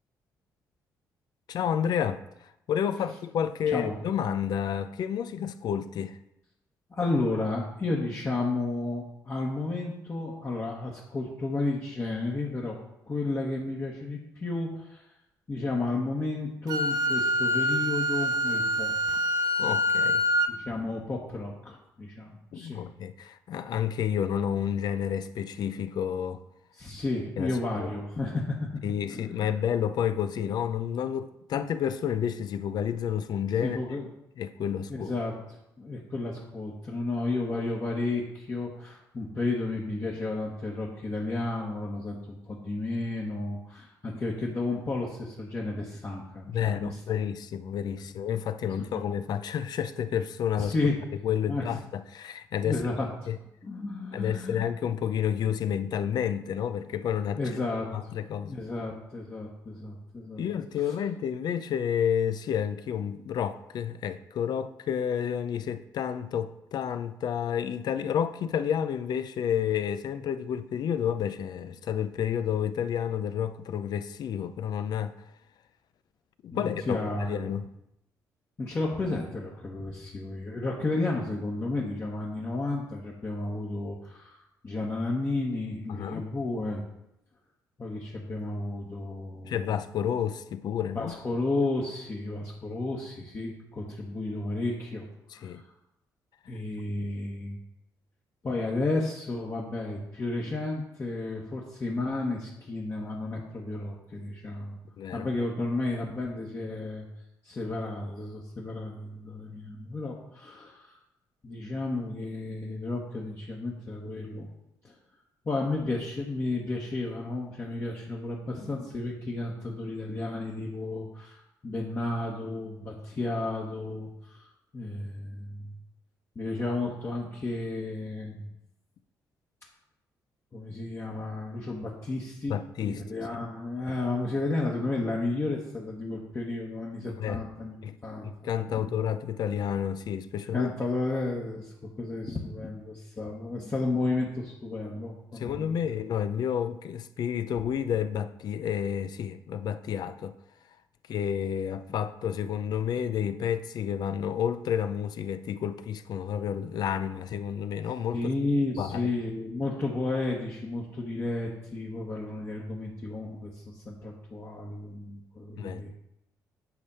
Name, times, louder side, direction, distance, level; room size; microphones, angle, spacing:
voice 1, 1.5-6.2 19.6-20.2 22.5-26.4 27.4-27.9 28.8-33.8 34.4-35.1 46.5-50.7 51.2-52.8 53.3-53.4 54.1-57.4 57.9-58.6 60.4-75.1 76.4-77.7 85.9-86.2 89.5-91.1 95.3-95.6 105.0-105.3 132.5-133.1 133.9-134.0 137.2-137.4 137.8-138.0 138.2-140.7 145.4-150.3 151.1-158.3 158.8-159.1 165.6-165.9, left 8 dB, 65° left, 0.5 m, -30 dB
voice 2, 6.9-12.7 13.1-15.0 15.5-19.2 20.5-22.8 26.7-28.7 29.1-29.5 33.6-34.1 34.9-35.3 35.8-47.0 50.6-51.0 51.5-51.6 52.6-53.1 53.6-54.7 57.4-57.9 58.4-60.4 76.5-77.4 78.6-86.8 87.8-89.6 90.9-95.7 96.5-97.6 98.4-104.8 105.1-107.1 107.4-111.0 111.4-114.5 114.8-114.9 115.4-125.8 126.3-128.5 130.5-138.3 138.7-138.9 140.5-145.8 158.1-165.9, left 2 dB, 35° left, 1.4 m, -32 dB
Wind instrument woodwind instrument, 16.7-20.5, left 1 dB, 60° right, 0.6 m, -26 dB
8.4 x 3.5 x 5.6 m
supercardioid pair, 65°, 7 cm